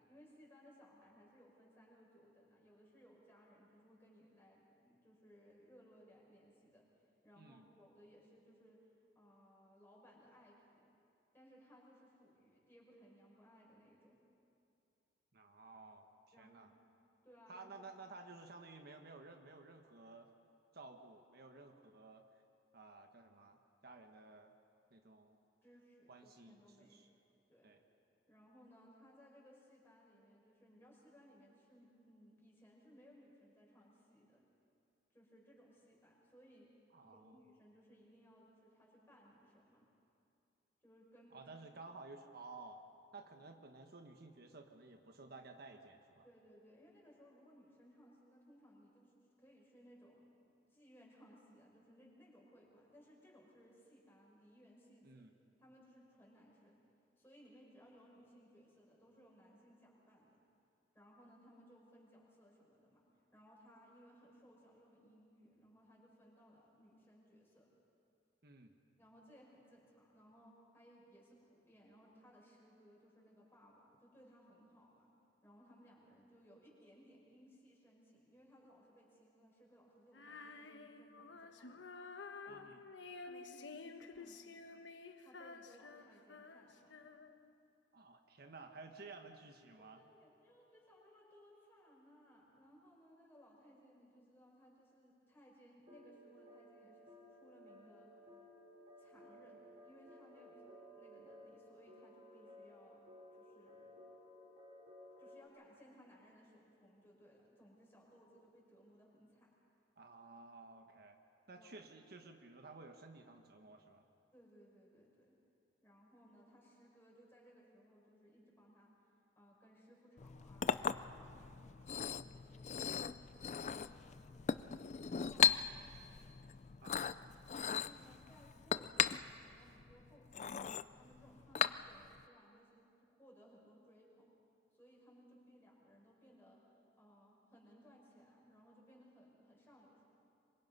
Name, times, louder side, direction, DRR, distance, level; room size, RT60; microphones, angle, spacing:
voice 1, 0.0-6.8 7.2-8.9 9.1-10.9 11.3-14.2 16.3-16.6 17.2-17.7 25.6-27.0 27.5-27.7 28.3-34.5 35.1-36.7 36.9-39.9 40.8-41.4 46.2-49.1 49.4-55.2 55.6-56.8 57.2-60.4 60.9-63.1 63.3-67.7 69.0-75.1 75.4-83.0 83.2-84.7 85.2-87.1 89.8-98.1 99.0-100.6 100.9-103.0 103.3-104.0 105.2-109.5 111.5-111.7 114.3-115.4 115.8-118.9 119.3-126.4 127.6-134.3 134.7-136.6 137.0-140.0, equal, 15° left, -4 dB, 6.1 m, -64 dB
voice 2, 15.3-16.1 16.4-16.7 17.5-20.3 20.7-22.2 22.7-24.5 24.9-25.4 26.1-27.1 27.6-27.8 36.9-37.4 41.3-42.8 43.1-46.3 55.0-55.3 68.4-68.7 82.5-82.8 87.9-90.0 110.0-111.2 111.5-114.0 126.8-127.2, right 3 dB, 60° right, 5 dB, 1.3 m, -55 dB
Female singing, 80.1-87.5, left 4 dB, 85° left, 1.1 m, -52 dB
sound 1, 95.9-105.5, equal, 40° right, 4.4 m, -58 dB
Chink clink, 120.2-132.2, left 8 dB, 40° left, 0.4 m, -38 dB
26.0 x 24.0 x 5.5 m, 2.6 s
head